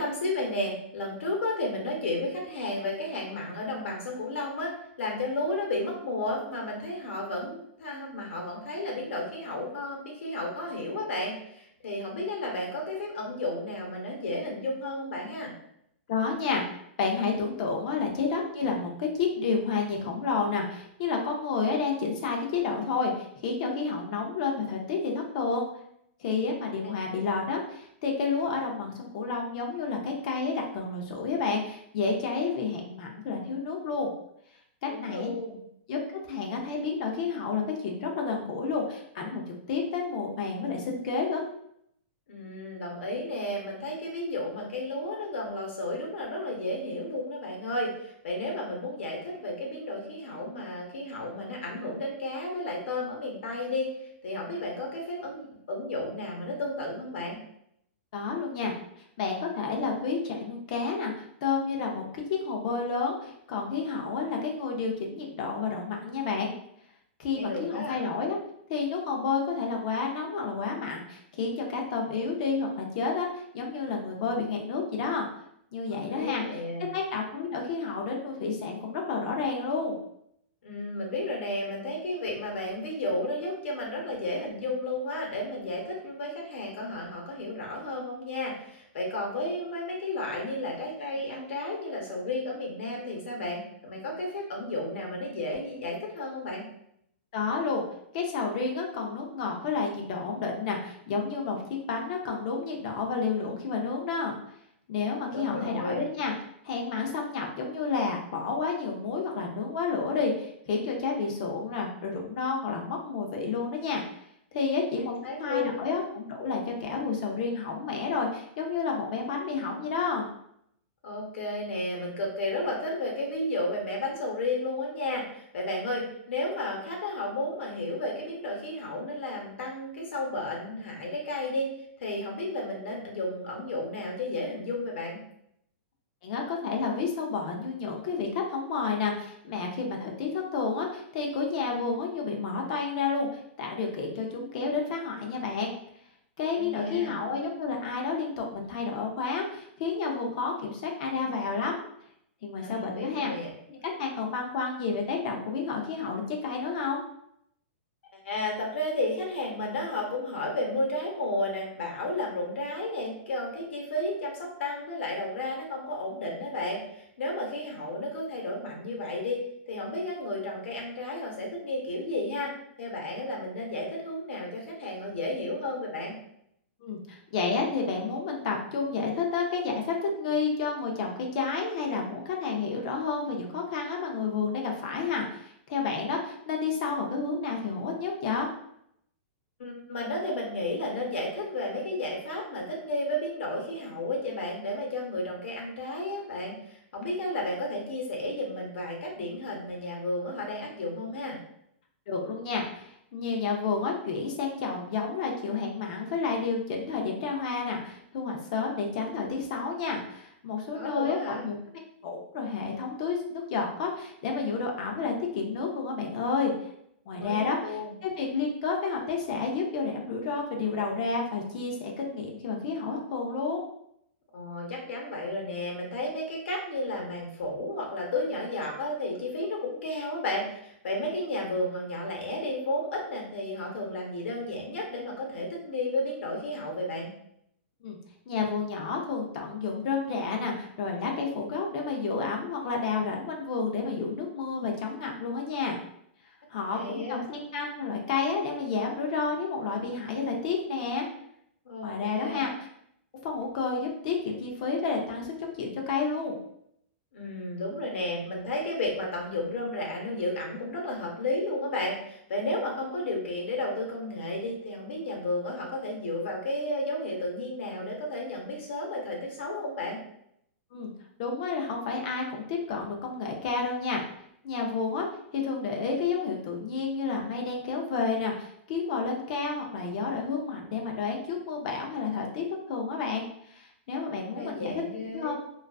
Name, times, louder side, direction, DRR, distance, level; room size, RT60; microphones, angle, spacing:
voice 1, 0.0-15.5 34.9-35.6 42.3-57.4 67.3-68.0 75.9-76.9 80.6-96.6 105.3-106.0 115.0-115.8 121.0-131.7 132.0-135.2 146.5-147.1 152.6-153.5 158.1-176.1 189.6-201.4 210.7-211.4 217.1-218.0 224.3-237.1 246.7-247.2 251.6-252.4 257.1-270.0 284.3-285.4, left 1 dB, 75° left, 0 dB, 0.8 m, -33 dB
voice 2, 16.1-25.7 26.2-34.1 34.8-35.3 35.9-36.0 36.3-41.4 58.1-58.7 59.2-66.5 67.2-68.4 68.7-75.3 75.7-76.4 76.9-80.0 97.3-97.8 98.1-101.6 101.9-104.4 104.9-106.3 106.6-114.0 114.5-120.3 136.2-145.7 146.4-151.8 152.4-153.3 153.7-157.0 176.8-188.5 202.1-211.6 212.0-216.5 217.1-217.6 218.0-223.6 237.8-238.0 238.3-245.8 246.5-251.1 251.8-252.7 253.2-256.4 270.7-270.9 271.2-274.0 274.4-275.1 275.3-284.7 285.1-285.4, left 5 dB, 35° left, 1 dB, 0.4 m, -30 dB
2.3 x 2.3 x 2.3 m, 0.72 s
supercardioid pair, 175°, 7 cm